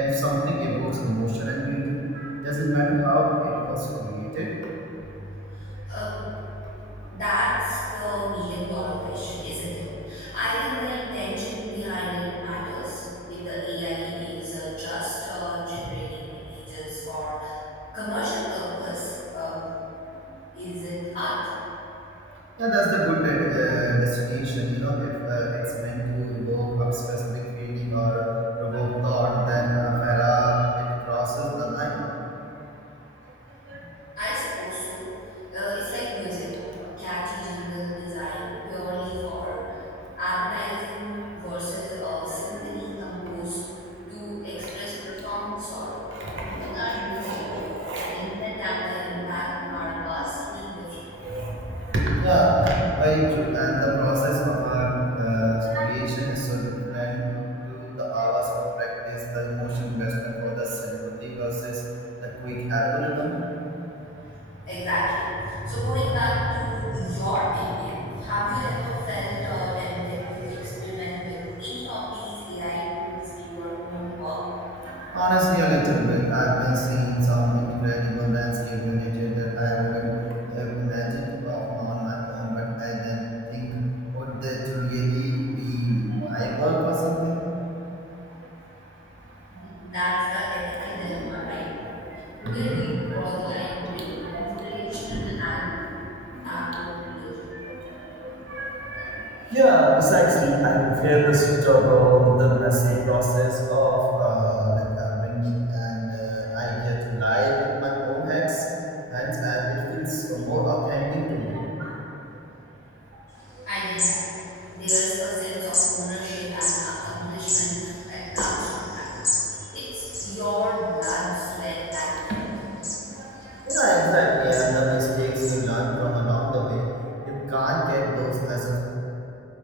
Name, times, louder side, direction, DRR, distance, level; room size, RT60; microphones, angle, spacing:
voice 1, 0.0-4.5 22.6-28.2 28.6-32.1 33.7-33.8 42.3-42.7 46.1-46.7 47.2-48.1 49.2-50.2 51.2-51.6 51.9-57.2 57.7-58.5 58.8-61.8 62.2-63.4 70.1-70.3 74.8-80.1 80.5-83.2 83.5-83.7 84.1-87.4 90.8-91.9 92.4-93.5 93.9-95.8 96.3-96.6 97.5-108.6 109.1-111.9 122.0-122.2 123.2-123.3 123.7-126.8 127.2-128.8, right 1 dB, 75° right, -3 dB, 0.5 m, -24 dB
voice 2, 5.5-6.3 7.1-17.6 17.9-19.7 20.5-21.5 34.2-36.5 36.8-39.9 40.2-43.6 44.1-46.1 46.4-47.5 48.0-51.1 64.2-74.5 89.5-91.7 92.2-96.1 96.4-97.5 98.2-98.3 113.7-114.2 114.7-119.2 119.5-122.5, equal, 45° left, -13 dB, 0.8 m, -30 dB
sound 1, 113.4-113.5 113.8-114.5 114.8-115.0 115.7-115.9 116.5-119.4 119.7-119.8 120.0-120.7 121.0-121.4 121.9-122.4 122.8-123.0 123.4-124.2 124.5-124.7 125.4-125.5, left 2 dB, 15° left, 0.4 m, -27 dB
4.4 x 2.1 x 3.2 m, 3.0 s
head